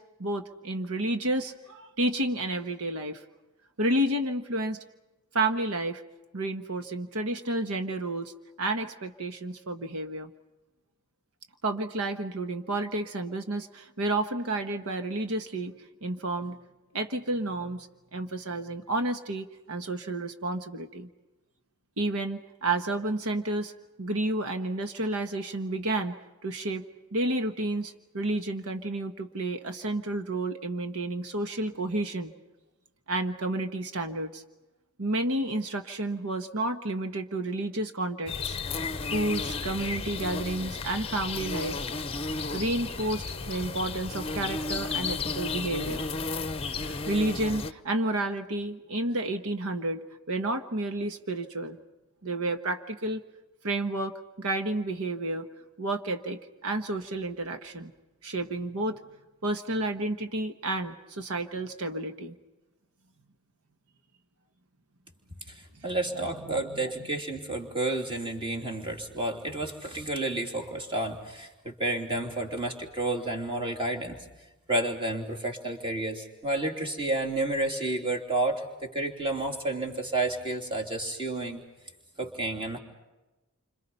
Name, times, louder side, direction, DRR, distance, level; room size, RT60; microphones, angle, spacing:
voice 1, 0.2-3.2 3.8-4.8 5.3-6.0 6.3-8.3 8.6-10.3 11.6-16.6 16.9-21.1 22.0-23.7 24.0-26.1 26.4-26.8 27.1-32.3 33.1-34.4 35.0-38.6 39.1-41.8 42.5-46.0 46.8-51.8 52.2-53.2 53.6-55.5 55.8-57.9 58.2-59.0 59.4-62.4 65.8-65.9 66.1-66.9, right 2 dB, 80° right, 6 dB, 1.3 m, -31 dB
sound 1, 38.3-47.7, left 4 dB, 25° left, 0.9 m, -33 dB
voice 2, 65.5-74.2 74.7-81.6 82.2-82.8, right 2 dB, 25° right, 2 dB, 3.1 m, -31 dB
29.0 x 26.0 x 5.6 m, 1.1 s
head